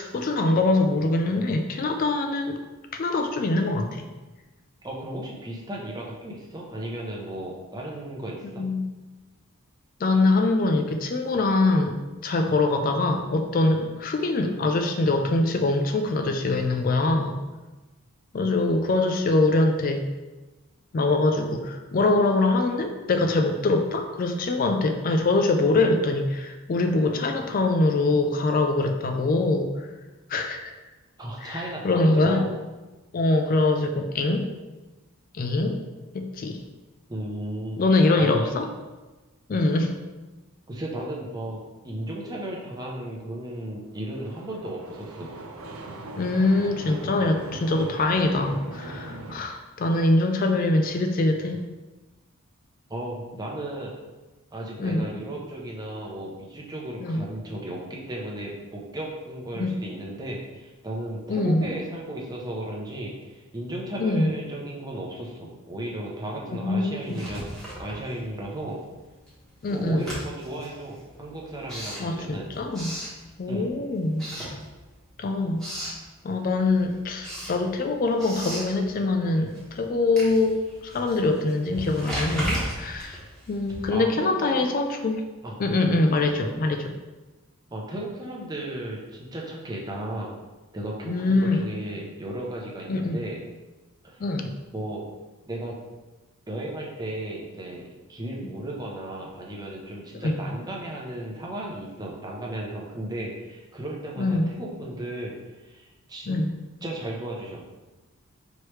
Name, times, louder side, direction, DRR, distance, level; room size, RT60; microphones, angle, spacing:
voice 1, 0.0-2.6 2.9-4.0 8.6-8.9 10.0-12.0 12.2-17.4 18.3-20.0 20.9-29.7 30.3-30.7 31.4-32.4 33.1-34.5 35.3-35.8 36.1-36.6 37.8-38.7 39.5-39.9 46.2-51.6 54.8-55.1 57.0-57.2 59.5-59.7 61.3-61.7 64.0-64.3 66.5-67.2 69.6-70.1 72.0-72.9 73.4-74.3 75.2-75.6 76.2-83.2 83.5-85.2 85.6-86.9 91.1-91.6 92.9-93.2 94.2-94.5 100.2-100.4 104.2-104.5 106.3-106.5, left 2 dB, 40° left, 5 dB, 0.3 m, -23 dB
voice 2, 4.8-8.6 31.2-32.5 37.1-37.8 38.1-38.5 40.7-45.3 52.9-53.9 54.5-67.5 67.8-68.8 69.7-72.5 73.5-73.7 83.9-84.7 85.4-85.6 87.7-90.3 90.7-93.4 94.0-94.3 94.7-95.1 95.4-95.8 96.5-105.3 105.6-106.4 106.8-107.6, right 1 dB, 15° right, -3 dB, 0.6 m, -35 dB
sound 1, 44.0-49.4, right 2 dB, 65° right, 0.5 m, -40 dB
Writing, 67.0-68.6 68.9-73.7 74.1-75.1 75.4-76.0 76.5-84.1, equal, 5° left, 1.0 m, -36 dB
4.6 x 3.1 x 3.1 m, 1.2 s
head